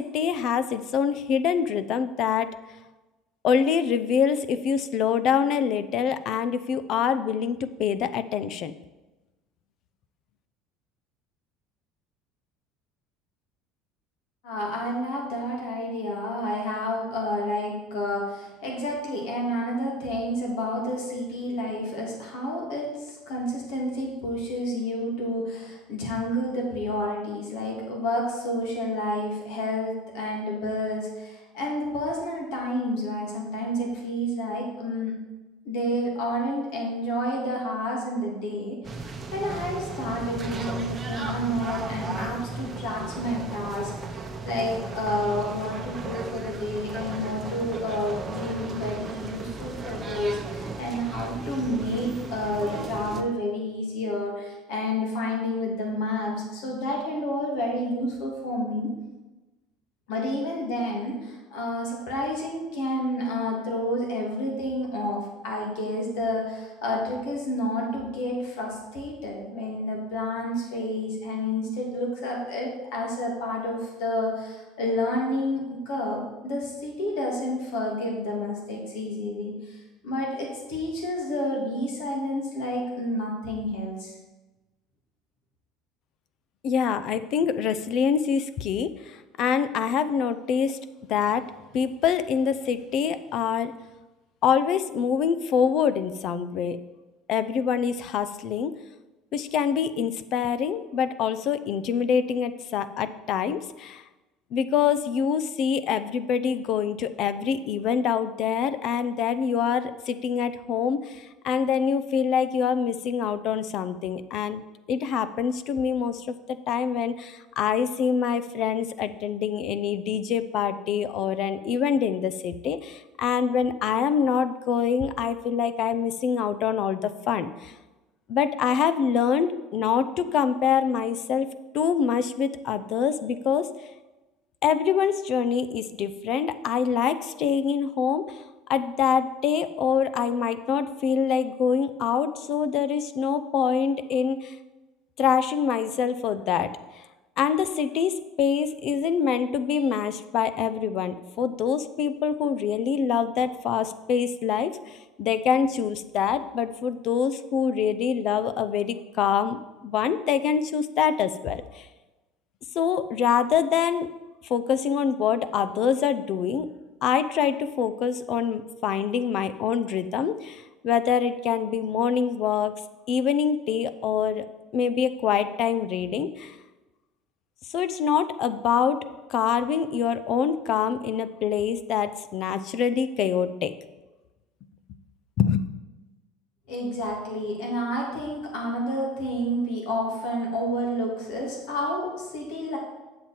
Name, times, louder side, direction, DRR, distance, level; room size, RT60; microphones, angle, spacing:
voice 1, 0.0-2.6 3.4-8.7 86.6-90.8 91.1-93.7 94.4-96.8 97.3-98.7 99.3-104.0 104.5-116.3 116.7-127.7 128.3-131.5 131.7-133.7 134.6-138.4 138.7-144.5 145.2-147.0 147.4-161.9 162.7-164.1 164.5-166.7 167.0-172.7 173.1-174.5 174.7-176.6 177.7-183.7 185.4-185.7, left 7 dB, 50° left, 13 dB, 0.5 m, -25 dB
voice 2, 14.4-35.1 35.6-58.9 60.1-84.1 186.7-192.8, left 1 dB, 80° left, -1 dB, 2.7 m, -30 dB
sound 1, 38.8-53.2, right 3 dB, 20° right, 0.8 m, -36 dB
8.4 x 7.5 x 4.5 m, 1.1 s
cardioid pair, 135°, 0 cm